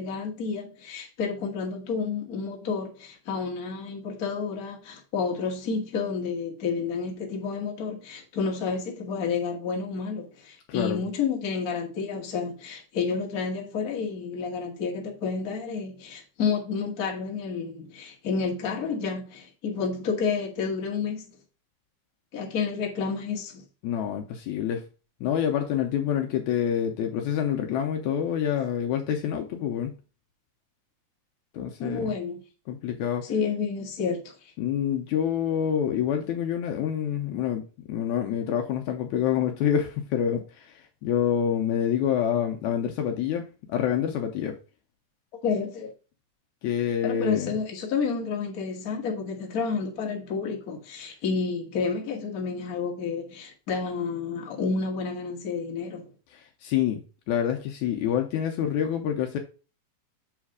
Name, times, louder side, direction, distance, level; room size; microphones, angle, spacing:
voice 1, 0.0-21.2 22.3-23.6 31.8-32.4 33.2-34.3 45.4-45.9 47.0-56.1, left 5 dB, 55° left, 1.0 m, -30 dB
voice 2, 10.7-11.0 23.8-24.8 25.2-30.0 31.5-32.2 32.7-33.2 34.6-37.6 37.9-44.5 46.6-47.6 56.3-57.0 57.3-59.4, left 9 dB, 75° left, 1.9 m, -27 dB
7.2 x 3.3 x 4.7 m
omnidirectional pair, 3.8 m